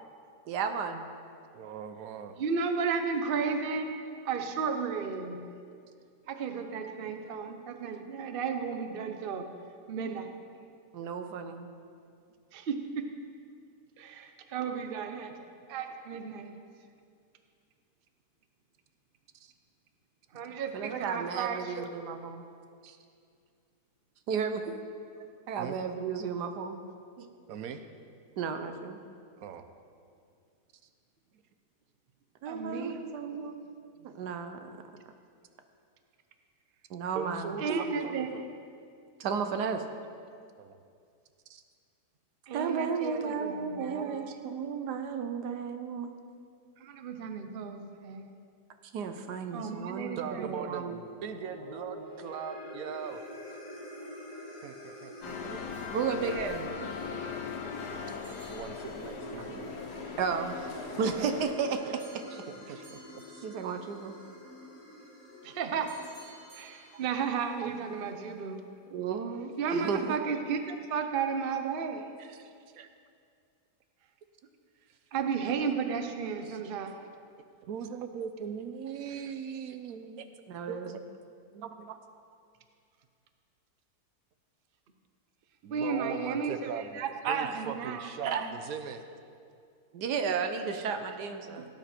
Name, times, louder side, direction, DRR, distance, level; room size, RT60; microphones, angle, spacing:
voice 1, 0.5-1.1 10.9-11.7 20.7-22.4 24.3-24.7 25.5-26.8 27.2-27.3 28.4-29.0 32.4-33.6 34.0-34.8 36.9-37.6 39.2-39.8 42.5-46.1 48.9-51.0 55.9-56.7 60.2-60.7 61.0-62.2 63.4-64.2 68.9-70.1 80.5-81.0 87.2-87.6 88.2-88.5 89.9-91.6, right 6 dB, 90° right, 7 dB, 1.4 m, -33 dB
voice 2, 1.5-2.4 19.3-19.5 22.8-23.0 25.6-25.8 27.5-27.9 29.4-29.7 31.3-31.4 37.2-38.4 40.6-40.8 41.5-41.6 50.2-53.2 54.6-55.8 58.5-59.7 62.7-62.8 63.1-63.4 72.2-72.9 76.5-76.6 77.6-80.3 80.7-81.0 81.5-82.0 85.6-87.0 87.3-89.0, right 7 dB, 65° right, 9 dB, 1.2 m, -40 dB
voice 3, 2.4-3.9 4.2-5.5 6.3-9.5 9.9-10.3 12.5-13.1 14.0-15.3 15.7-16.6 20.3-22.0 32.4-33.1 37.6-38.4 42.5-44.3 46.8-48.3 49.5-50.6 50.9-51.0 65.4-65.9 66.5-68.6 69.6-72.0 75.1-77.0 85.7-87.1 87.5-88.5, right 6 dB, 45° right, 6 dB, 0.8 m, -34 dB
sound 1, 51.1-67.6, left 1 dB, 45° left, 2.9 m, -47 dB
sound 2, 55.2-61.5, left 5 dB, 85° left, 1.6 m, -39 dB
sound 3, 58.1-59.4 62.0-63.7 65.9-67.4, right 1 dB, 10° right, 3.2 m, -56 dB
17.5 x 9.0 x 4.4 m, 2.3 s
omnidirectional pair, 1.7 m